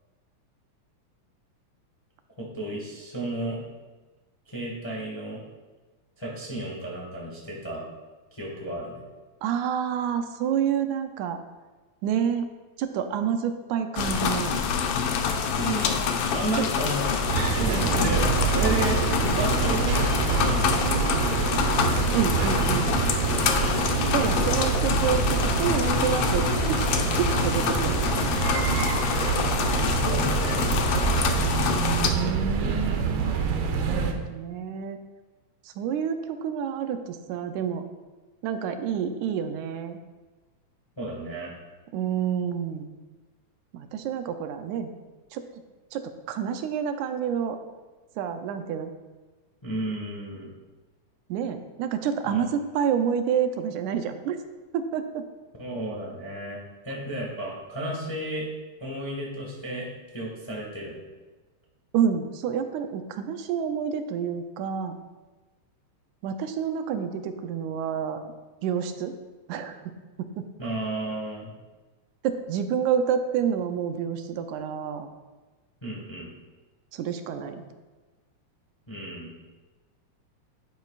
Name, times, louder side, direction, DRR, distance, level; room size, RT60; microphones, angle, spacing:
voice 1, 2.4-3.6 4.5-5.4 6.2-7.9 8.3-9.0 15.5-17.1 17.6-21.6 23.5-23.9 30.0-30.6 32.6-33.0 41.0-41.5 49.6-50.5 52.2-52.4 55.6-56.6 56.8-58.5 58.8-59.9 60.1-61.0 70.6-71.5 75.8-76.3 78.9-79.3, right 1 dB, 15° left, -3 dB, 1.0 m, -33 dB
voice 2, 9.4-11.4 12.0-12.5 12.8-14.5 16.5-16.7 17.6-18.4 22.1-22.9 24.1-26.8 27.1-28.5 31.4-33.3 33.9-35.0 35.7-37.9 38.4-40.0 41.9-42.9 43.7-44.9 45.3-45.4 45.9-47.6 48.2-48.9 51.3-54.4 54.7-55.2 61.9-65.0 66.2-68.3 68.6-69.2 69.5-69.8 70.2-70.5 72.2-75.1 76.9-77.7, right 8 dB, 85° right, 7 dB, 2.1 m, -28 dB
sound 1, 14.0-32.1, left 6 dB, 80° left, 1.3 m, -26 dB
sound 2, 17.3-34.1, right 5 dB, 70° right, 1.6 m, -26 dB
10.5 x 9.2 x 2.4 m, 1.3 s
omnidirectional pair, 3.3 m